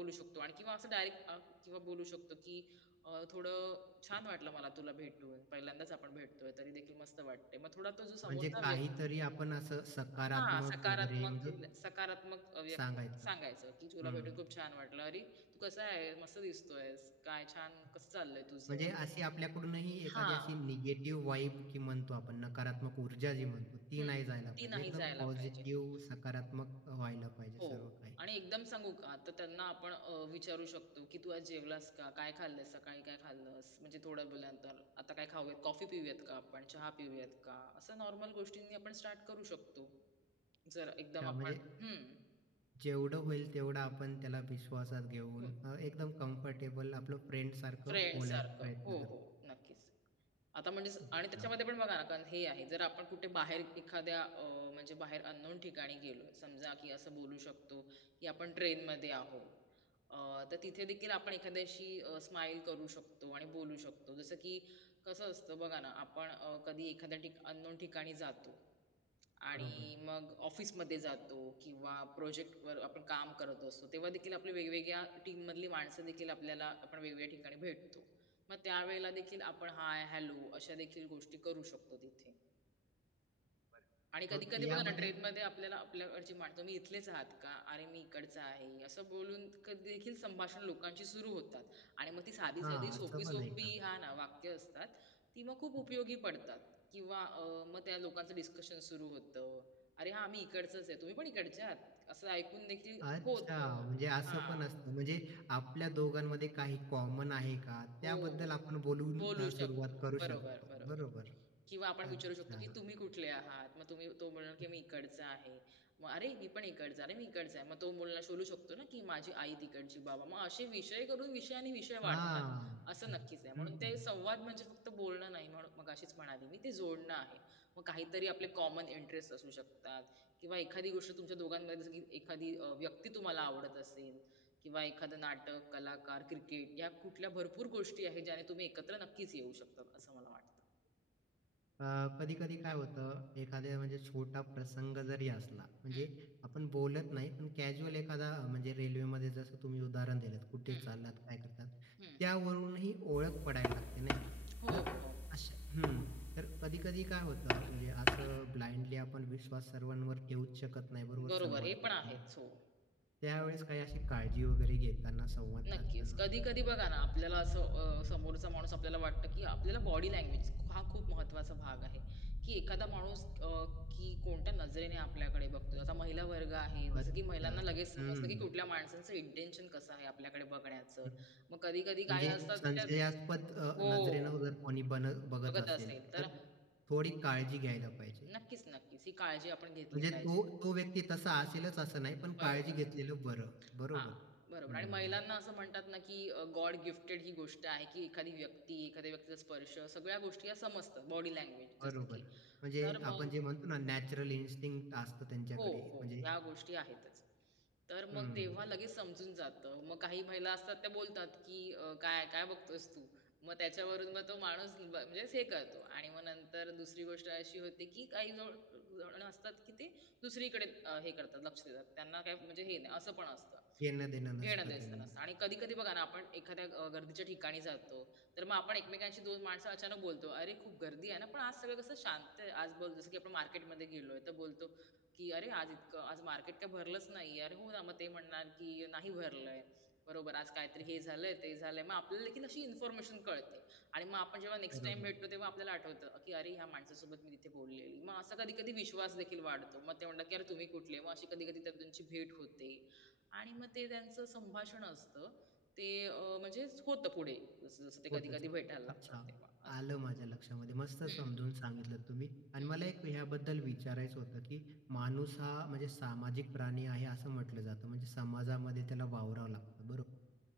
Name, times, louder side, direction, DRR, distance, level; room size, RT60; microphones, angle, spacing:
voice 1, 0.0-8.8 10.3-12.8 13.3-18.9 20.0-20.6 24.0-24.1 24.6-25.6 27.6-27.8 28.2-39.9 40.7-42.2 45.4-45.5 47.9-49.8 50.5-59.5 60.1-68.6 69.4-78.0 78.5-82.3 84.1-96.6 96.9-99.6 100.0-101.8 102.1-103.8 104.3-104.7 108.0-108.5 109.2-111.0 111.7-122.4 122.9-130.0 130.4-134.2 134.6-140.4 145.9-146.1 150.7-150.9 152.0-152.2 154.6-155.1 161.2-162.6 165.6-182.9 183.8-184.3 185.5-186.3 188.2-190.2 192.4-192.6 193.9-194.1 194.5-201.9 202.4-202.6 202.8-203.3 205.5-207.1 207.9-213.1 213.4-223.6 224.4-228.0 228.4-234.9 235.2-239.6 240.1-255.3 255.8-259.7 261.0-261.3 262.6-262.7, right 3 dB, 70° right, 10 dB, 1.1 m, -45 dB
voice 2, 8.2-11.5 12.8-13.1 14.0-14.4 18.7-23.7 23.9-28.1 41.2-41.6 42.8-49.0 51.4-51.5 69.5-69.9 84.3-85.1 92.6-93.5 103.0-103.2 103.5-110.4 110.8-111.3 112.0-112.1 112.5-112.7 122.0-123.2 123.5-124.1 141.8-146.1 146.4-151.9 152.2-154.3 154.7-154.8 155.3-156.1 156.4-161.7 162.0-162.2 163.2-166.2 176.9-177.1 177.4-177.6 178.0-178.4 182.1-182.4 182.6-185.9 186.2-186.3 186.9-188.3 189.9-194.1 194.7-195.0 201.8-202.2 202.6-206.2 208.1-208.5 223.8-224.5 224.8-225.0 244.7-245.0 258.1-258.2 259.1-259.3 259.6-264.6 264.9-270.0, right 2 dB, 90° right, 5 dB, 0.9 m, -42 dB
sound 1, 153.1-158.4, left 1 dB, 10° left, 0.7 m, -42 dB
sound 2, 163.9-177.8, left 1 dB, 50° left, 1.2 m, -40 dB
24.0 x 19.5 x 9.8 m, 1.4 s
head